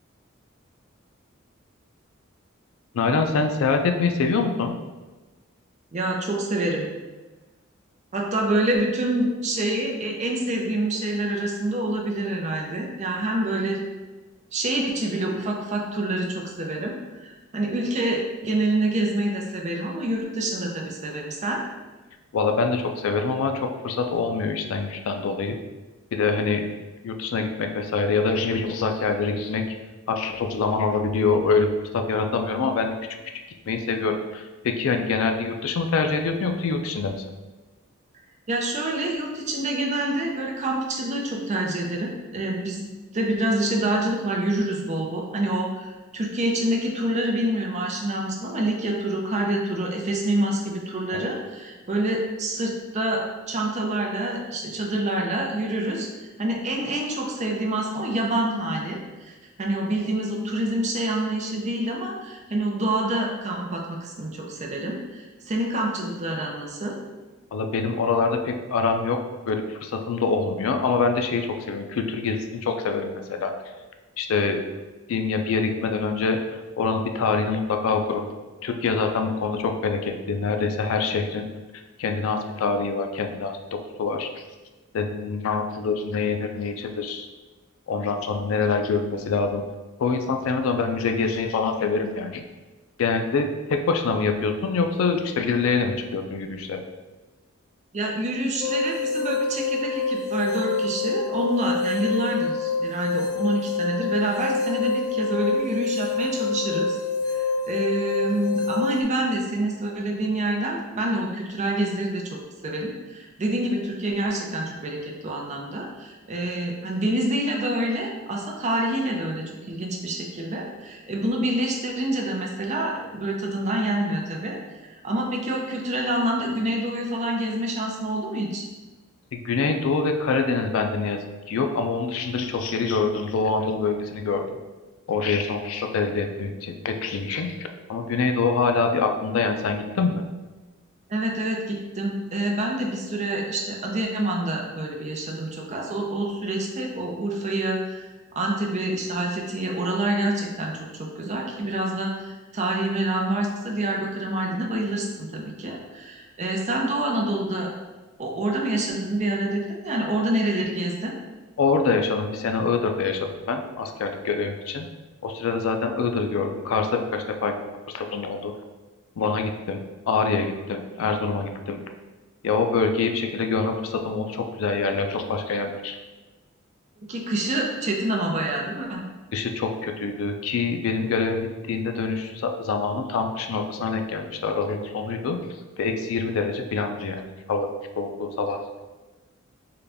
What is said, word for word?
Nalan, sen seyahat etmeyi seviyor musun? Ya çok severim. Hatta böyle bütün şeyi e, en sevdiğim şeyler arasında olabilir herhalde. Yani hem böyle şehir içi bile ufak ufak turları çok severim. Hani ülke genelinde gezmeyi de severim ama yurt dışında tabii severim. Sen? Valla ben de çok severim ama çok fırsat olmuyor işten güçten dolayı. Bir de hani yurt dışına gitmek vesaire ya da ne bileyim uzak yerlere gitmek aslında çok zaman alabiliyor. Öyle bir fırsat yaratamıyorum ama ben küçük küçük gitmeyi seviyorum. Peki hani genelde yurt dışı mı tercih ediyorsun yoksa yurt içinde misin? Ya şöyle yurt içinde genelde böyle kampçılığı çok tercih ederim. Ee, bizde biraz işte dağcılık var, yürürüz bol bol. Hani o Türkiye içindeki turları bilmiyorum aşina mısın ama Likya turu, Karya turu, Efes Mimas gibi turları böyle sırtta çantalarla, işte çadırlarla yürürüz. Hani en en çok sevdiğim aslında o yaban hali. Hani o bildiğimiz o turizm şey anlayışı değil ama hani o doğada kamp atma kısmını çok severim. Senin kampçılıkla aran nasıl? Valla benim oralarda pek aram yok. Böyle bir fırsatım da olmuyor. Ama ben de şeyi çok seviyorum. Kültür gezisini çok severim mesela. İşte diyeyim ya bir yere gitmeden önce oranın bir tarihini mutlaka okurum. Türkiye zaten bu konuda çok bereketli. Neredeyse her şehrin kendine has bir tarihi var, kendine has bir dokusu var. İşte ne yapılır, ne yenir, ne içilir. Ondan sonra nereler görülmesi lazım. O insan sevmez ama ben müze gezmeyi falan severim yani. Genelde tek başına mı yapıyorsun yoksa işte birileriyle mi çıkıyorsun yürüyüşlere? Ya yürüyüşleri bizim böyle bir çekirdek ekip var dört kişi. Onunla yani yıllardır herhalde on on iki senedir beraber senede bir kez öyle bir yürüyüş yapmaya çalışırız. Ee, ama hani ben de senin söylediğin yerden ben de o kültürel gezileri de çok severim. Dediğin gibi Türkiye gerçekten çok bereketli o anlamda. Ee, hani deniziyle de öyle aslında tarihiyle de öyle çok ilginç bir şekilde. E, bunu birleştirince de mesela böyle tadından yenmiyor tabii. Ama peki o kültürel anlamda Güneydoğu'yu falan gezme şansın oldu mu hiç? E, Güneydoğu ve Karadeniz bende ne yazık ki yok ama onun dışında birçok yeri gördüm. Doğu Anadolu bölgesini gördüm. Orada yaşam fırsatı elde ettiğim için, ettiğim için. Ama Güneydoğu hala bir aklımda yani sen gittin mi? Evet evet gittim. Ee, ben de bir süre işte Adıyaman'da böyle bir yaşadım çok az. O, o süreçte o Urfa'yı, Antep'i, işte Halfeti'yi oralar gerçekten çok çok güzel ki biraz da tarihi meran varsa Diyarbakır'a Mardin'e bayılırsın tabii ki. Ee, sen Doğu Anadolu'da o- orada mı yaşadın bir ara dedin? Yani orada nereleri gezdin? Orada yaşadım. Bir sene Iğdır'da yaşadım ben askerlik görevim için. O sırada zaten Iğdır'ı gördüm. Kars'a birkaç defa gitme fırsatım oldu. Van'a gittim, Ağrı'ya gittim, Erzurum'a gittim. Ya o bölgeyi bir şekilde görme fırsatım oldu. Çok güzel yerler, çok başka yerler. Ki kışı çetin ama bayağı değil mi? Kışı çok kötüydü ki benim görev bittiğinde dönüş za- zamanı tam kışın ortasına denk gelmişti. Aralığın sonuydu ve eksi yirmi derece bilandı yani. Hava soğukluğu sabah.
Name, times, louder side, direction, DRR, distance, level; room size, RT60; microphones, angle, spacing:
voice 1, 2.9-4.7 22.3-25.6 26.1-26.7 27.0-29.6 30.1-32.9 33.7-37.2 51.1-51.3 67.5-69.2 69.4-73.5 74.2-74.6 75.1-76.4 76.8-78.3 78.6-81.5 82.0-84.3 84.9-87.3 87.9-89.6 90.0-92.4 93.0-96.8 129.3-134.4 135.1-140.2 161.6-164.9 165.2-167.5 167.9-168.5 169.2-169.8 170.1-171.8 172.4-176.0 179.3-185.4 185.8-187.7 188.0-188.6, left 4 dB, 85° left, 6 dB, 0.4 m, -25 dB
voice 2, 5.9-6.9 8.1-13.8 14.5-21.6 38.5-56.1 56.4-59.3 59.6-67.0 97.9-107.0 107.2-112.2 112.6-124.6 124.8-128.7 141.1-148.1 148.3-157.7 158.2-161.2 177.1-179.0, right 1 dB, 35° right, 0 dB, 0.5 m, -27 dB
sound 1, 98.6-109.0, left 4 dB, 20° left, 0.4 m, -26 dB
3.8 x 2.2 x 3.4 m, 1.2 s
head